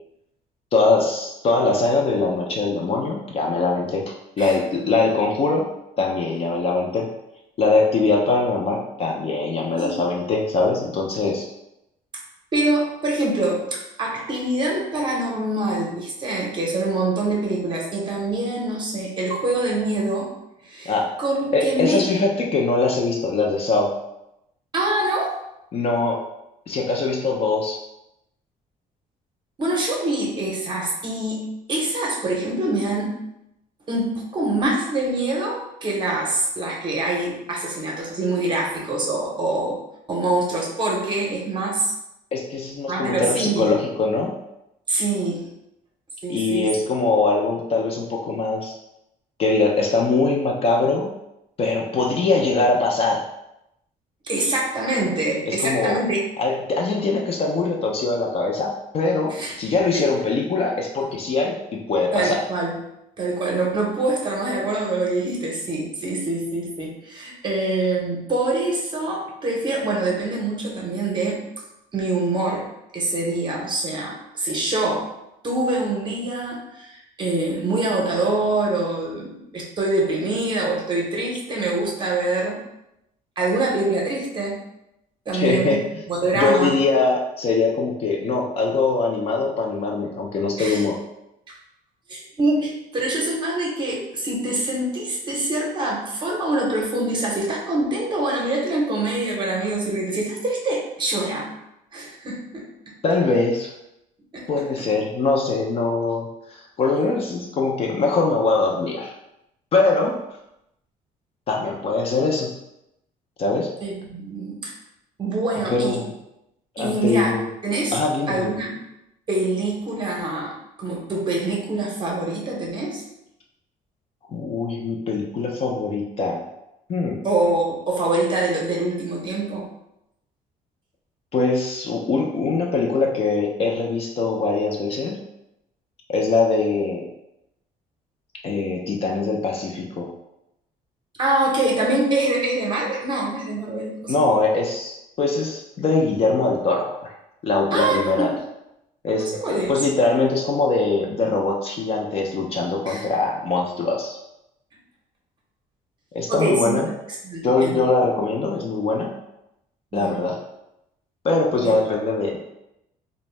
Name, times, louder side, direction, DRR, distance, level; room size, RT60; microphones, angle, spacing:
voice 1, 0.7-5.7 6.0-7.1 7.6-11.5 20.9-21.1 21.5-23.9 25.7-26.2 26.7-27.8 42.3-44.3 46.3-48.7 49.4-51.1 51.6-53.2 55.5-56.0 56.4-62.4 85.3-85.8 86.3-91.0 103.0-103.7 104.5-109.1 109.7-110.2 111.5-112.5 113.4-113.7 115.7-116.1 116.8-117.4 117.9-118.5 124.3-126.4 126.9-127.2 131.3-135.2 136.1-137.0 138.4-140.1 144.1-147.1 147.4-148.3 149.0-154.2 156.1-156.9 157.4-159.1 159.9-160.4 161.2-162.4, left 3 dB, 40° left, 0 dB, 0.4 m, -22 dB
voice 2, 12.5-20.3 20.6-20.9 21.2-22.0 24.7-25.4 29.6-33.2 33.9-39.8 40.1-41.9 42.9-43.7 44.9-45.5 46.2-46.7 54.2-56.2 59.3-59.6 59.9-60.0 62.1-62.7 63.2-71.4 71.9-72.7 72.9-75.1 75.4-82.6 83.4-84.6 85.3-85.8 86.1-86.8 90.6-90.8 92.1-101.5 101.9-102.9 104.3-104.5 113.8-114.7 115.2-116.0 116.8-117.3 117.6-118.0 118.3-118.8 119.3-123.0 127.2-129.7 141.2-144.3 147.7-148.3 149.4-149.7 152.9-153.0 156.3-156.8 157.2-157.8 159.9-160.2 161.6-161.8, right 2 dB, 30° right, -2 dB, 0.7 m, -24 dB
2.6 x 2.0 x 3.1 m, 0.85 s
cardioid pair, 145°, 15 cm